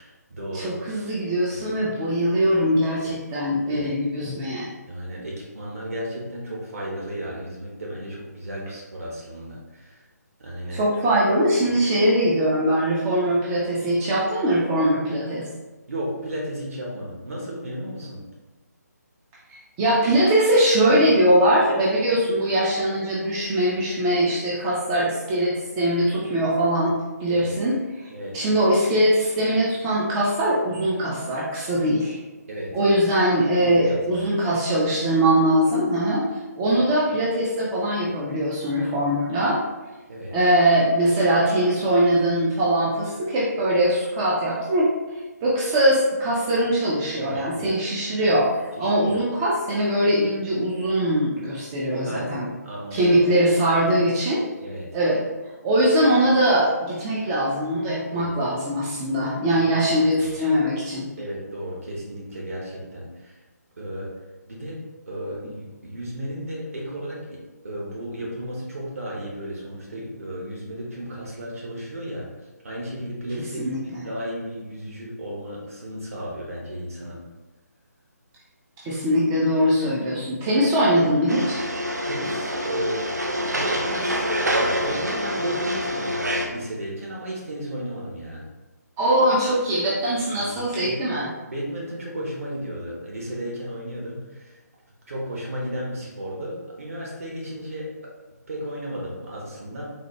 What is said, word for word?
Doğru. Çok hızlı gidiyorsun ve bayılıyorum gerçekten, eee, yüzmeye. Aynen, ekipmanlar gerçekten çok faydalı ya. Yüzmek de bence çok güzel bir spor aslında. Aynen. Çok faydalı. Şimdi şeye de gidiyorum ben, reformer pilatese. Hiç yaptın mı reformer pilates? Yok, pilates hiç yapmadım. Nasıl, memnun musun? Ya pilatese şöyle diyorlar, e, biliyorsun bu yaşlanınca düşme, düşme, işte kaslar iskelet sistemini tutmuyor falan Evet. bilirsin. Evet. Şimdi o iskelet sistemini tutan kaslar uzun kaslar, kısa değil. Evet. O yüzden e, Biraz uzun kas çalıştırman lazım. Hı hı. Onu da pilatesle falan yapabiliyorsun reformerla. evet. E, mesela tenis oynadın falan fıstık, hep böyle squat yaptın. Hep böyle kısa kasların çalışıyor, yani seni şişiriyor. Ama Şişiriyor. uzun kas seni böyle ince uzun gösteriyor zaten. Aynen, anladım. Kemikleri sardığı için. Evet. Evet. O yüzden ona da gitmek lazım. Onu da yapmak lazım aslında. Yani yaşlanınca titrememek için. Evet, doğru, kesinlikle, gerçekten. Ee, Bir de e, y- yüzmenin de ek olarak e, bu yapılması çok daha iyi böyle. Sonuçta e, yüzmede tüm kaslar çalışıyor ya. Aynı şekilde pilates de Kesinlikle. yüzmek daha iyi bir yüzücü olmasını sağlıyor bence insanın. Kesinlikle doğru söylüyorsun. Tenis oynadın mı hiç? Tenis e, yok, tenis e, öğretmen olmuştum lisedeyken ama hiç tenis oynamadım ya. Oo, çok iyi. Badminton nasıl, zevkli mi? Badminton çok hoşuma gidiyordu. Lisedeyken oynuyordum. Çok hoşuma giden bir spordu. Üniversiteye geçince pek oynamadım aslında.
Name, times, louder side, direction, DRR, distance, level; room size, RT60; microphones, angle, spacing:
voice 1, 0.0-0.8 1.5-1.8 3.0-3.1 3.7-3.9 4.9-10.0 10.4-10.8 15.9-18.2 27.3-27.5 28.1-28.3 32.5-32.7 33.6-34.2 40.1-40.3 47.2-47.7 48.8-49.2 51.9-52.3 52.6-53.3 54.6-54.9 58.1-58.3 59.5-59.6 60.2-60.3 61.2-63.3 63.8-64.1 64.5-72.3 72.6-77.2 82.0-83.0 83.5-88.5 90.3-91.1 91.5-94.6 95.1-98.1 98.5-99.8, equal, 55° right, -3 dB, 0.9 m, -34 dB
voice 2, 0.5-4.7 10.7-15.5 19.8-27.8 28.3-32.2 32.7-36.3 36.6-39.6 40.3-44.9 45.4-52.5 52.9-54.4 54.9-55.2 55.6-61.1 73.6-74.0 78.8-81.6 89.0-91.3, right 1 dB, 10° right, -7 dB, 0.3 m, -21 dB
sound 1, 81.3-86.5, equal, 80° right, 0.5 m, -26 dB
4.1 x 2.2 x 3.0 m, 1.1 s
figure-of-eight pair, 145°, 9 cm